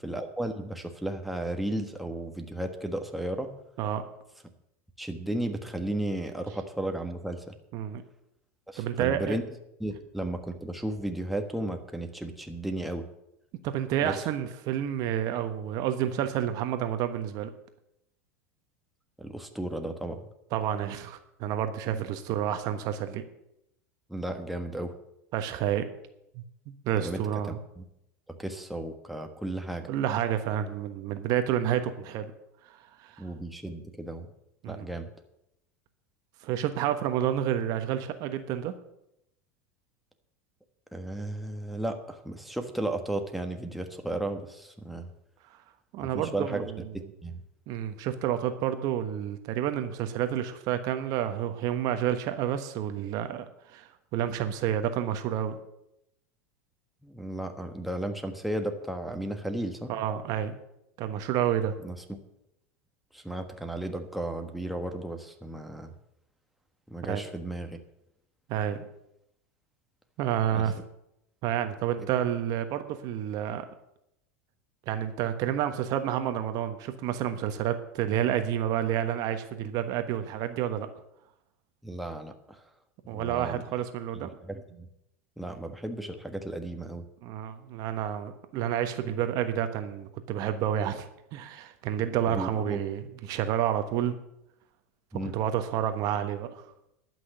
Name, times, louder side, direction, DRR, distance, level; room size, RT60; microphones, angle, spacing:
voice 1, 0.0-3.5 5.0-7.5 8.7-9.4 9.8-13.1 14.0-14.2 19.2-20.3 21.9-22.0 24.1-24.9 26.9-27.2 27.8-27.9 28.3-29.9 33.2-34.3 34.7-35.1 40.9-45.1 46.0-46.7 46.9-47.4 57.0-59.9 61.8-62.2 63.1-65.9 66.9-67.8 70.5-70.7 81.8-82.6 83.1-83.6 84.2-84.9 85.4-87.0 92.3-92.8 95.1-95.3, right 1 dB, ahead, 4 dB, 1.4 m, -34 dB
voice 2, 8.8-9.4 13.6-17.5 20.5-23.2 25.3-25.8 26.3-26.4 26.8-27.6 29.9-32.3 32.7-33.2 34.6-34.8 36.4-38.7 45.9-46.9 47.7-55.6 59.9-60.6 61.0-61.7 67.0-67.2 68.5-68.8 70.2-70.7 71.4-73.7 74.9-80.9 83.1-84.3 87.2-94.2 95.2-96.6, right 10 dB, 55° right, 9 dB, 1.2 m, -29 dB
11.5 x 6.2 x 9.2 m, 0.82 s
hypercardioid pair, 110°, 8 cm